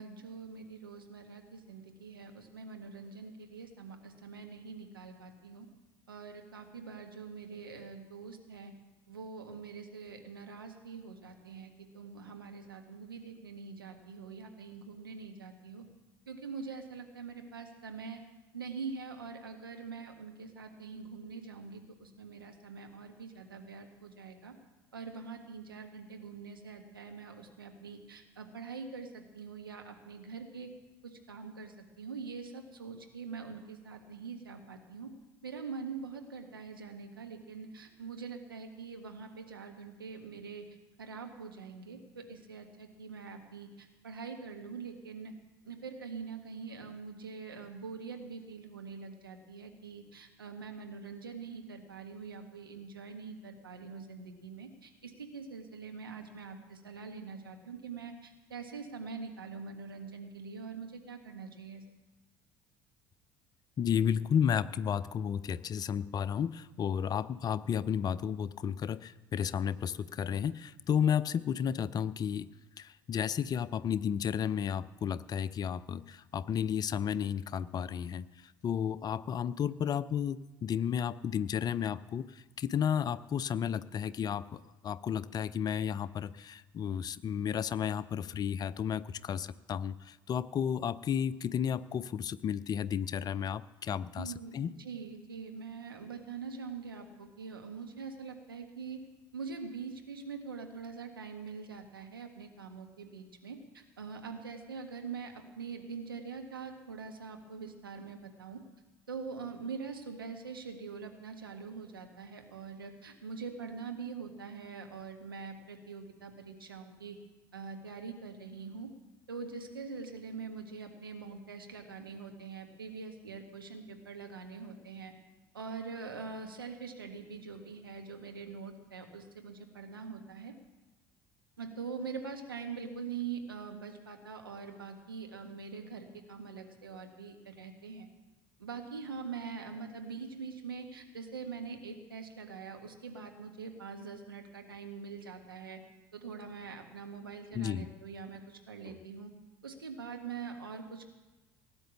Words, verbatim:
जो मेरी रोज़मर्रा की ज़िंदगी है, उसमें मनोरंजन के लिए समा समय नहीं निकाल पाती हूँ और काफ़ी बार जो मेरे अ, दोस्त हैं, वो मेरे से नाराज़ भी हो जाते हैं कि तुम हमारे साथ मूवी देखने नहीं जाती हो या कहीं घूमने नहीं जाती हो। क्योंकि मुझे ऐसा लगता है मेरे पास समय नहीं है और अगर मैं उनके साथ कहीं घूमने जाऊँगी तो उसमें मेरा समय और भी ज़्यादा व्यर्थ हो जाएगा और वहाँ तीन चार घंटे घूमने से अच्छा है मैं उसमें अपनी अ, पढ़ाई कर सकती हूँ या अपने घर के कुछ काम कर सकती हूँ। ये सब सोच के मैं उनके साथ नहीं जा पाती हूँ। मेरा मन बहुत करता है जाने का लेकिन मुझे लगता है कि वहाँ पे चार घंटे मेरे खराब हो जाएँगे, तो इससे अच्छा कि मैं अपनी पढ़ाई कर लूँ। लेकिन फिर कहीं न कहीं अ, मुझे अ, बोरियत भी फ़ील होने लग जाती है कि अ, मैं मनोरंजन नहीं कर पा रही हूँ या कोई एन्जॉय नहीं कर पा रही हूँ ज़िंदगी में। इसी के सिलसिले में आज मैं आपसे सलाह लेना चाहती हूँ कि मैं कैसे समय निकालूँ मनोरंजन के लिए और मुझे क्या करना चाहिए इसमें? जी, बिल्कुल, मैं आपकी बात को बहुत ही अच्छे से समझ पा रहा हूँ और आप आप भी अपनी बातों को बहुत खुलकर मेरे सामने प्रस्तुत कर रहे हैं। तो मैं आपसे पूछना चाहता हूँ कि जैसे कि आप अपनी दिनचर्या में आपको लगता है कि आप अपने लिए समय नहीं निकाल पा रही हैं, तो आप आमतौर पर आप दिन में आप दिनचर्या में आपको कितना आपको समय लगता है कि आप आपको लगता है कि मैं यहाँ पर अ, स मेरा समय यहाँ पर फ्री है, तो मैं कुछ कर सकता हूँ? तो आपको आपकी कितनी आपको फुर्सत मिलती है दिनचर्या में, आप क्या बता सकते हुँ, हैं? जी, जी। मैं बताना चाहूँगी आपको कि अ, मुझे ऐसा लगता है कि मुझे बीच-बीच में थोड़ा-थोड़ा सा टाइम मिल जाता है अपने कामों के बीच में। अ, अब जैसे अगर मैं अपनी दिनचर्या का थोड़ा-सा आपको विस्तार में बताऊँ, तो अ, मेरा सुबह से शेड्यूल अपना चालू हो जाता है और मुझे पढ़ना भी होता है और मैं प्रतियोगिता परीक्षाओं की अ, तैयारी कर रही हूँ। तो जिसके सिलसिले में मुझे अपने मॉक टेस्ट लगाने होते हैं, प्रीवियस ईयर क्वेश्चन पेपर लगाने होते हैं और अ, सेल्फ स्टडी भी जो भी है, जो मेरे नोट्स हैं, उससे मुझे पढ़ना होता है। अ, तो मेरे पास टाइम बिल्कुल नहीं अ, बच पाता और बाकी अ, मेरे घर के काम अलग से और भी रहते हैं। बाकी हाँ, मैं अ, मतलब बीच-बीच में जैसे मैंने एक टेस्ट लगाया, उसके बाद मुझे पाँच दस मिनट का टाइम मिल जाता है, तो थोड़ा मैं अपना मोबाइल चला जी। लेती हूँ या मैं कुछ कर लेती हूँ। उसके बाद मैं और कुछ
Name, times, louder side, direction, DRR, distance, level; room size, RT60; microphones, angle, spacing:
voice 1, 0.0-5.7 6.1-8.7 9.1-15.9 16.3-18.2 18.5-24.5 24.9-30.7 31.0-35.1 35.4-40.6 41.0-45.3 45.6-61.8 94.1-99.0 99.3-108.6 109.1-117.2 117.5-118.9 119.3-125.1 125.5-130.5 131.6-138.1 138.6-145.8 146.1-149.3 149.6-151.1, right 5 dB, 80° right, 4 dB, 1.6 m, -44 dB
voice 2, 63.8-72.5 72.8-78.3 78.6-94.7 147.5-147.9, left 8 dB, 35° left, 16 dB, 0.6 m, -32 dB
18.0 x 8.9 x 7.3 m, 1.1 s
figure-of-eight pair, 60°, 12 cm